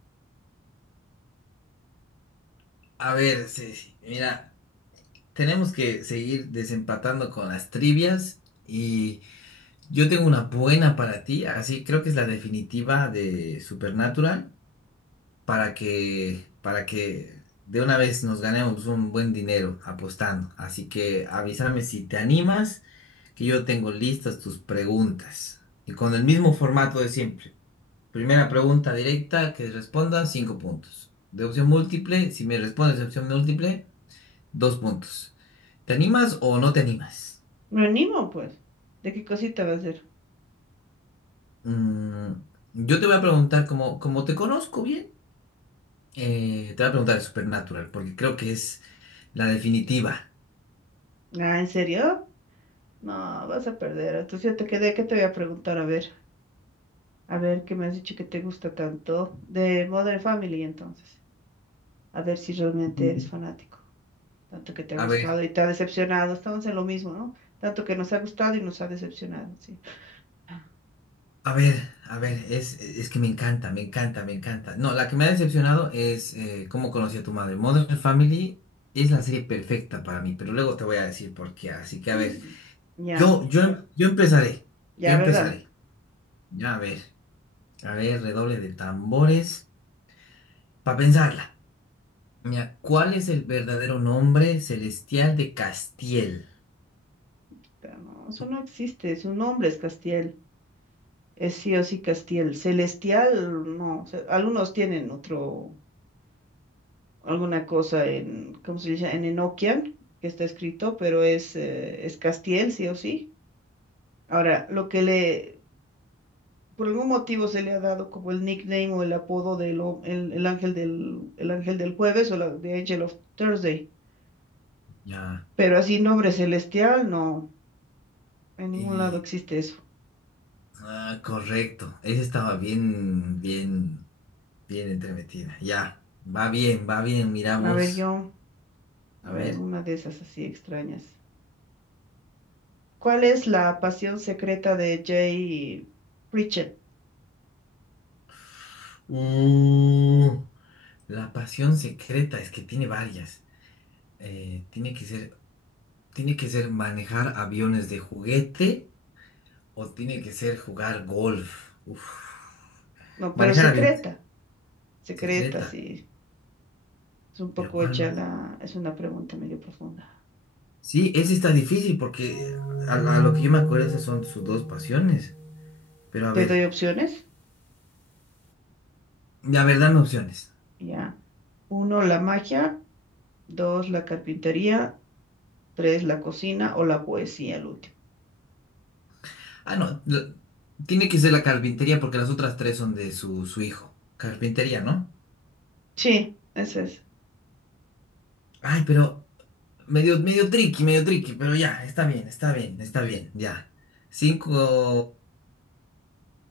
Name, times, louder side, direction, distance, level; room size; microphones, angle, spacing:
voice 1, 3.0-4.4 5.4-8.3 8.7-9.6 9.9-14.5 15.5-17.4 17.7-23.0 23.4-25.5 25.9-27.5 28.1-31.0 31.3-33.8 34.1-34.2 34.5-35.3 35.9-37.3 41.6-42.4 42.7-45.1 46.1-50.2 63.0-63.3 65.0-65.3 71.4-78.5 78.9-82.7 83.2-84.6 85.0-85.6 86.5-87.1 87.8-89.6 90.9-91.5 92.4-96.4 125.1-125.4 128.7-129.2 130.8-134.0 134.7-135.9 136.3-138.0 139.3-139.6 148.3-150.4 150.8-153.4 154.2-155.3 156.2-158.8 159.2-159.3 159.8-162.5 163.0-163.9 165.2-165.7 167.6-168.1 170.8-175.3 176.1-176.5 179.4-180.5 189.2-190.3 190.9-193.9 194.2-195.1 198.6-199.2 199.9-203.6 204.1-205.0, left 4 dB, 90° left, 0.5 m, -24 dB
voice 2, 37.7-38.5 39.0-39.9 51.3-52.2 53.0-56.1 57.3-60.9 62.1-63.5 64.5-64.6 64.9-67.3 67.6-70.2 70.5-70.6 82.1-82.4 83.0-83.3 85.0-85.5 97.9-100.3 101.4-105.7 107.2-109.8 110.2-113.2 114.3-115.4 116.8-123.1 123.4-123.8 125.6-127.4 128.6-129.7 137.6-138.3 139.2-141.0 143.0-145.8 146.3-146.6 163.2-163.9 165.1-166.0 167.4-170.1 176.3-177.2 180.8-181.1 181.7-182.7 183.5-184.9 185.8-187.8 196.0-196.2 196.6-197.0, equal, 40° right, 1.0 m, -25 dB
sound 1, 172.3-175.7, right 1 dB, 10° left, 0.8 m, -27 dB
4.3 x 2.7 x 3.5 m
head